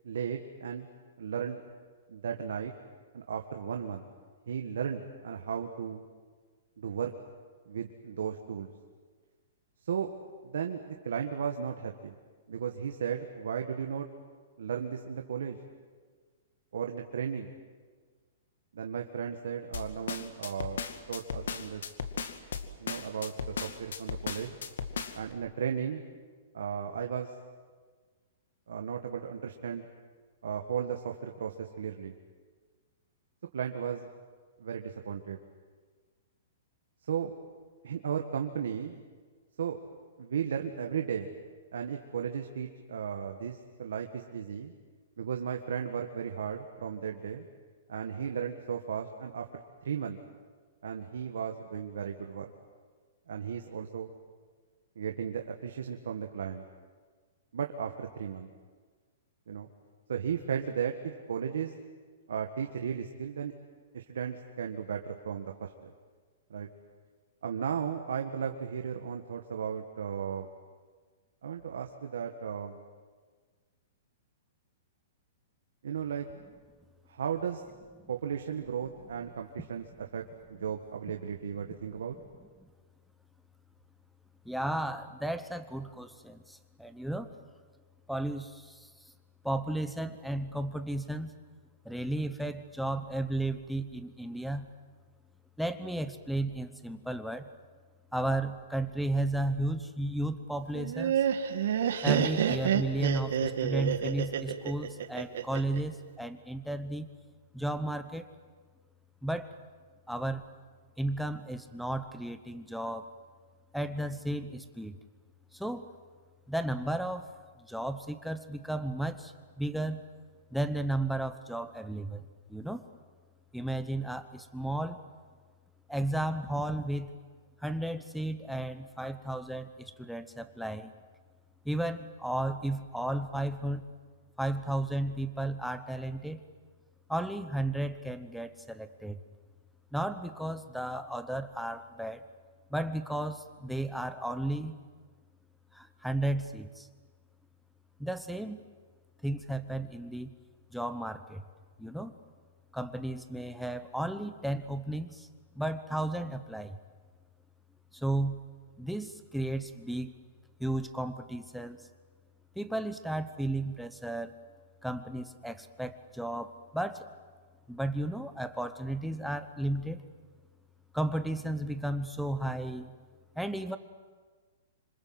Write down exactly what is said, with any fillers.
late and learned that night. And after one month, he learned and how to do work with those tools. So then the client was not happy because he said, "Why did you not learn this in the college or in the training?" Then my friend said, uh, "No one uh, taught us in this, you know, about the software from the college, and in the training, uh, I was uh, not able to understand uh, all the software process clearly." So client was very disappointed. So in our company, so we learn every day, and if colleges teach uh, this, so life is easy because my friend worked very hard from that day, and he learned so fast. And after three months, and he was doing very good work, and he is also getting the appreciation from the client. But after three months, you know, so he felt that if colleges uh, teach real skill, then students can do better from the first day, right? Um, now I would like to hear your own thoughts about. Uh, I want to ask you that uh, you know, like, how does population growth and competitions affect job availability? What do you think about? Yeah, that's a good question. And you know, polus- population and competitions really affect job availability in India. Let me explain in simple word. Our country has a huge youth populations. Every year, million of students finish schools and colleges and enter the job market. But our income is not creating job at the same speed. So the number of job seekers become much bigger than the number of job available. You know, imagine a small exam hall with one hundred seat and five thousand students applying. Even all, if all five hundred five thousand people are talented, only one hundred can get selected. Not because the other are bad, but because they are only one hundred seats. The same things happen in the job market. You know, companies may have only ten openings, but one thousand apply. So this creates big, huge competitions. People start feeling pressure. Companies expect job, but but you know opportunities are limited. Competitions become so high, and even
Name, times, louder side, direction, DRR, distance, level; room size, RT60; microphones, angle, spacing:
voice 1, 0.0-0.9 1.2-1.6 2.1-2.7 3.1-4.1 4.5-6.0 6.8-7.1 7.7-8.7 9.8-10.1 10.4-12.1 12.5-14.1 14.6-15.6 16.7-17.5 18.7-20.8 21.1-21.8 22.8-24.6 25.2-26.0 26.5-27.3 28.7-29.9 30.4-32.2 33.5-34.1 34.6-35.4 37.1-37.3 37.8-39.0 39.6-39.8 40.2-41.3 41.7-44.7 45.2-47.5 47.9-49.5 49.8-50.2 50.8-52.5 53.3-54.1 55.0-56.6 57.5-58.5 59.5-59.7 60.1-61.7 62.3-63.5 63.9-65.9 66.5-66.7 67.4-70.5 71.4-72.8 75.8-76.3 77.1-77.6 78.1-79.8 80.1-80.2 80.5-82.2, right 7 dB, 85° right, 4 dB, 1.8 m, -35 dB
sound 1, 19.7-25.3, left 6 dB, 85° left, 2.2 m, -36 dB
voice 2, 84.4-87.3 88.1-88.9 89.4-91.3 91.8-94.7 95.6-97.5 98.1-101.2 102.0-107.1 107.5-108.3 109.2-109.5 110.1-110.4 111.0-113.1 113.7-115.0 115.5-115.9 116.5-117.3 117.6-120.0 120.5-122.8 123.5-125.0 125.9-127.1 127.6-130.9 131.6-133.8 134.4-136.4 137.1-139.2 139.9-142.2 142.7-144.8 145.7-146.9 148.0-148.6 149.2-150.3 150.7-151.4 151.8-152.1 152.7-155.3 155.5-156.8 157.9-158.4 158.8-160.1 160.6-161.9 162.6-164.3 164.8-167.1 167.7-170.0 170.9-172.9 173.4-173.8, right 1 dB, ahead, 8 dB, 0.9 m, -34 dB
Laughter, 100.7-105.8, right 9 dB, 60° right, 2.1 m, -28 dB
26.5 x 26.0 x 7.9 m, 1.5 s
hypercardioid pair, 170°, 0 cm